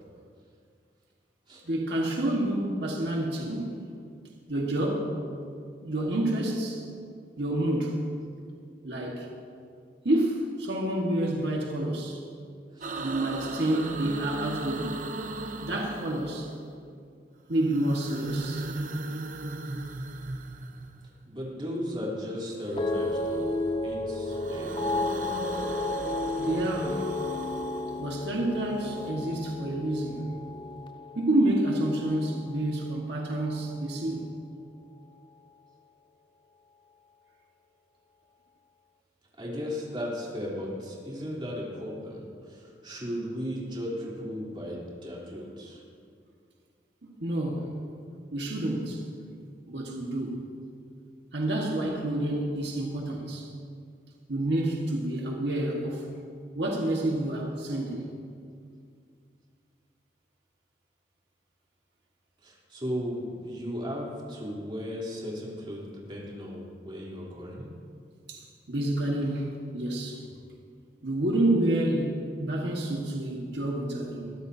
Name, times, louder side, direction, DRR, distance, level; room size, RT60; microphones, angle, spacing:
voice 1, 1.6-3.8 4.5-5.2 5.8-6.8 7.4-8.1 8.8-9.3 10.0-12.2 13.0-15.0 15.6-16.5 17.5-18.7 26.4-27.1 28.0-30.3 31.1-34.3 47.0-47.8 48.3-49.0 49.7-50.5 51.3-53.5 54.3-56.1 56.5-58.1 68.3-70.2 71.0-74.3, right 1 dB, 75° right, -2 dB, 1.6 m, -29 dB
sound 1, 12.8-16.8 17.5-21.2 22.6-23.8 24.1-29.1, right 2 dB, 45° right, 0.8 m, -38 dB
voice 2, 21.2-24.7 39.4-45.8 62.4-65.8 66.1-67.7, equal, 30° right, -6 dB, 3.5 m, -36 dB
sound 2, 22.8-33.1 33.4-34.0, left 2 dB, 30° left, 0.4 m, -33 dB
21.5 x 14.0 x 2.8 m, 2.3 s
head